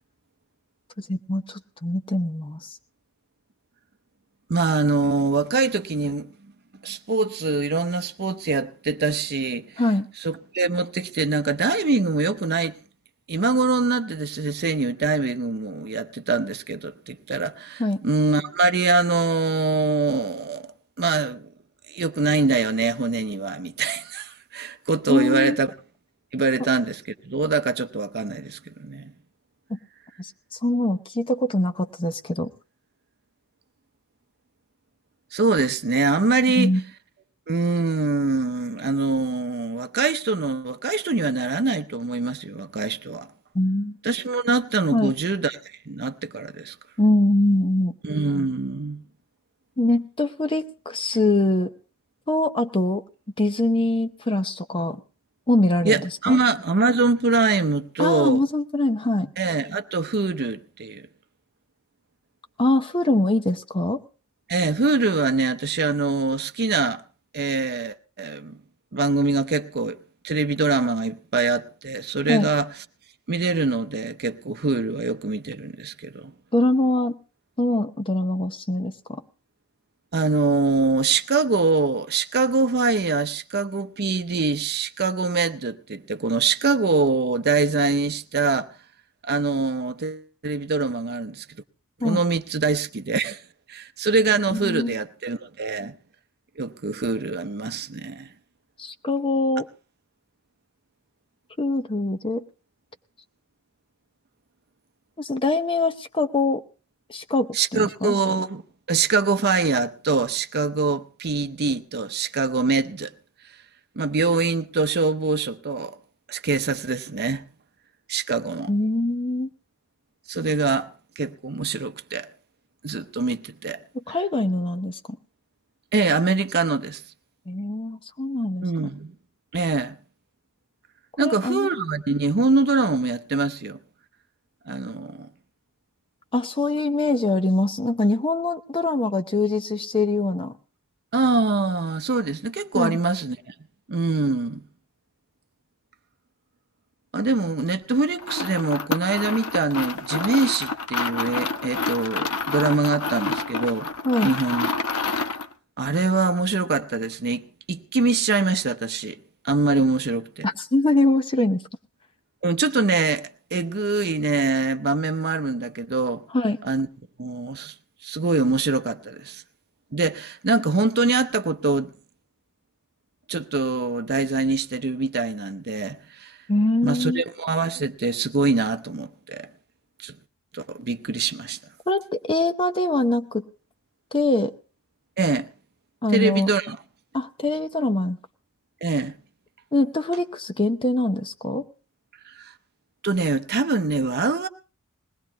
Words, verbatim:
後でもうちょっと見てみます。まあ、あの、若い時にスポーツ、いろんなスポーツやってたし、はい。そこで持ってきて、なんかダイビングも良くない、今頃になってですね、先生にダイビングもやってたんですけどって言ったら、はい。うん、あんまりあの、まあ、良くないんだよね、骨には、みたいなことを言われた、言われたんですけど、どうだかちょっとわかんないですけどね。そんなの聞いたことなかったですけど。そうですね。あんまり、うん。うーん、あの、若い人の、若い人にはならないと思いますよ、若い人は。うん。私もなったのはい。ごじゅう代になってからですかうん。うん。ら。うーん。ネットフリックスと、あと、ディズニープラスとかを見らいや、れるんですか？アマ、アマゾンプライムああー、アマと、ゾンプライム、はい。ええ、あと Hulu っていう。ああ、フールもいいですか？ええ、Hulu はね、私あの、好きな、えええー番組が結構、テレビドラマがいっぱいあって、それはい。が見れるので、結構 Hulu はよく見てるんですけど。ドラマは、どのドラマがおすすめですか？あのーシカゴ、シカゴファイヤー、シカゴ ピーディー、シカゴメッドって言って、このシカゴを題材にした、あのーテレビドラマがあるんですけど、このはい。みっつ大好きで、それがあの、フールでやってるので、よくフールは見ますね。シカゴ、フールで、題名はシカゴ、シカゴっシカていうんですか？ゴ、シカゴファイヤーとシカゴ ピーディー とシカゴメッド。まあ、病院と消防署と警察ですね。シカゴうーの。ん。それが結構面白くて、ずっと見てて。海外のなんですか？ええ、アメリカのです。ええー、そうなんですか。うん。ええ。これ、なんか、フーあの、ルはね、日本のドラマもやってますよ。あの、あ、そういうイメージあります。なんか日本のドラマが充実しているような。ああ、そうですね。結構ありはい。ますね。うん。あ、でも、ネットフリックスでも、この間見たあの、地面師っていう、え、えっと、ドラマがあったんですけど、はい。日本の。あれは面白かったですね。い一気見しちゃいました、私。あんまり面白くあ、て。そんなに面白いんですか？うん、ちょっとね、えぐいね、場面もあるんだけど、はい。あの、すすごい面白かったです。で、なんか本当にあったことをちょっと題材にしてるみたいなんで、うーまあそん。れも合わせてすごいなと思って、ちょっとびっくりしました。これって映画ではなくて、ええ、テレビドあの、ラマ、あ、テレビドラマ、ええ、ネットフリックス限定なんですか？とね、多分ね、ワウワウ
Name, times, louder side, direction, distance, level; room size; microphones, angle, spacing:
voice 1, 1.0-2.6 9.8-10.1 17.8-18.0 25.1-25.6 29.7-29.8 30.2-30.3 30.6-32.5 36.6-36.8 43.5-43.9 44.9-45.1 47.0-47.9 49.8-51.7 52.3-53.0 53.4-55.0 55.5-56.4 58.0-59.3 62.6-64.0 72.3-72.5 76.5-77.2 77.6-79.2 92.0-92.2 94.5-94.9 98.8-99.7 101.6-102.4 105.2-106.6 107.1-108.2 118.7-119.5 124.1-125.0 127.5-128.9 131.2-131.7 136.3-140.6 142.7-143.0 154.0-154.4 160.4-161.6 166.3-166.6 176.5-177.2 181.9-183.4 184.1-184.5 186.0-186.5 187.1-188.2 189.7-191.6, left 2 dB, 25° left, 0.7 m, -23 dB
voice 2, 4.5-6.3 6.8-9.7 10.2-12.7 13.3-20.7 21.0-21.5 21.9-25.7 26.3-29.1 35.3-36.7 37.5-43.3 44.0-45.6 45.9-46.7 48.0-49.0 55.8-58.4 59.4-61.0 64.5-67.0 67.3-68.6 68.9-70.0 70.2-72.7 73.3-76.3 80.1-88.7 89.2-91.4 92.0-93.4 93.7-95.9 96.6-98.3 107.5-108.6 108.9-113.1 114.0-116.0 116.3-117.4 118.1-118.7 120.3-120.9 121.2-122.3 122.8-123.8 125.9-127.0 128.6-129.1 129.5-130.0 131.2-133.8 134.7-135.3 141.1-143.5 143.9-144.6 147.1-153.9 154.2-154.7 155.8-159.2 159.4-160.5 162.4-166.2 166.6-166.9 167.2-167.7 168.0-169.4 169.9-171.9 173.3-176.4 176.8-179.5 180.0-180.2 180.5-181.6 185.2-185.5 186.1-186.8 188.8-189.2 192.3-192.5 193.0-194.5, right 3 dB, 50° right, 0.7 m, -23 dB
sound 1, 148.2-155.5, left 4 dB, 80° left, 0.9 m, -28 dB
21.0 x 18.5 x 2.9 m
head